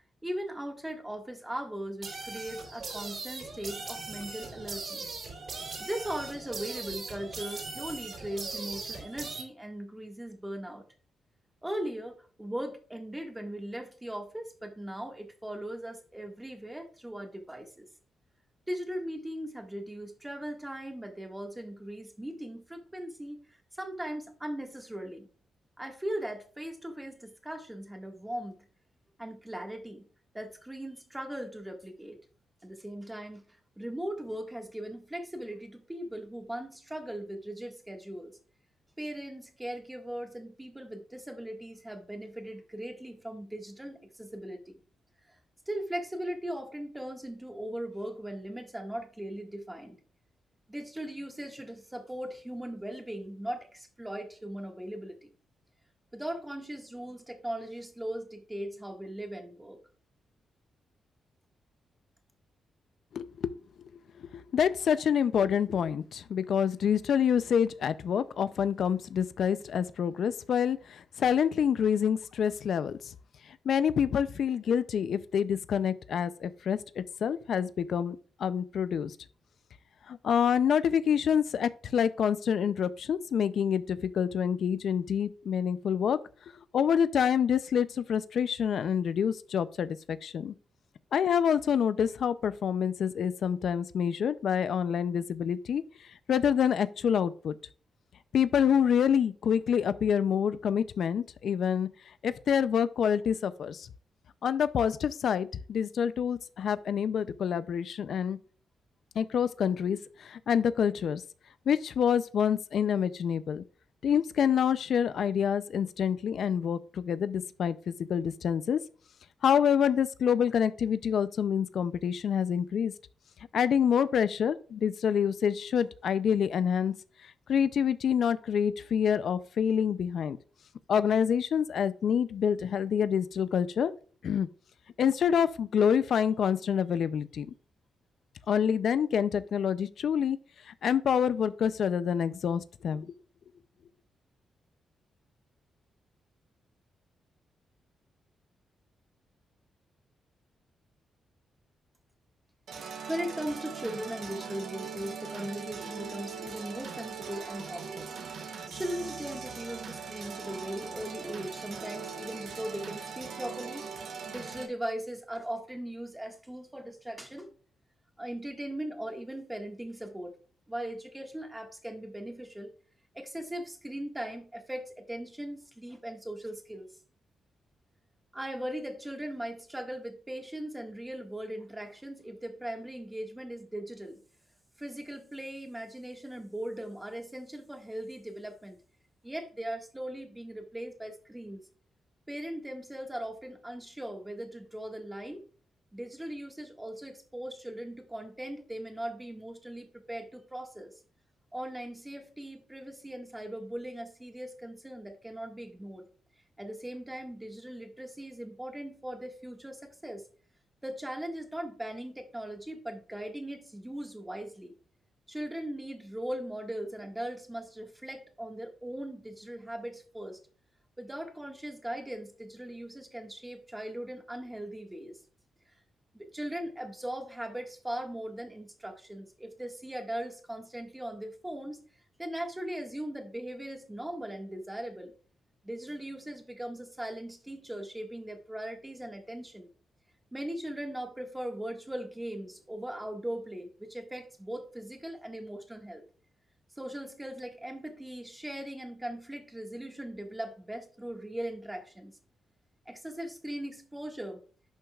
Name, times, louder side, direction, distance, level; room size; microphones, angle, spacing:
voice 1, 0.2-5.1 5.8-10.8 11.6-17.9 18.7-25.3 25.8-28.5 29.2-30.1 30.3-32.2 32.6-33.4 33.8-38.4 39.0-44.8 45.3-45.4 45.7-50.0 50.7-55.3 56.1-59.8 153.1-158.2 158.5-163.9 164.3-167.5 168.2-170.3 170.7-172.7 173.1-176.9 178.3-184.2 184.8-188.8 189.2-191.6 192.3-195.4 195.9-200.9 201.5-206.1 206.6-210.3 210.8-214.7 215.3-220.4 221.0-225.2 226.1-231.8 232.2-235.1 235.6-239.7 240.3-246.0 246.8-252.2 252.8-254.4, right 1 dB, 10° right, 1.7 m, -39 dB
sound 1, 2.0-9.4, right 3 dB, 50° right, 3.7 m, -39 dB
voice 2, 63.1-63.5 64.3-73.1 73.7-79.2 80.1-86.2 86.7-90.5 91.1-95.8 96.3-97.6 98.3-101.9 102.2-103.9 104.4-108.4 109.2-111.2 111.7-113.6 114.0-118.8 119.4-122.9 123.5-126.9 127.5-130.4 130.9-133.9 134.2-134.5 135.0-137.5 138.5-140.4 140.7-143.1, left 8 dB, 70° left, 0.4 m, -27 dB
sound 2, 152.7-164.7, right 6 dB, 70° right, 1.6 m, -41 dB
11.0 x 5.9 x 2.4 m
cardioid pair, 100°, 0 cm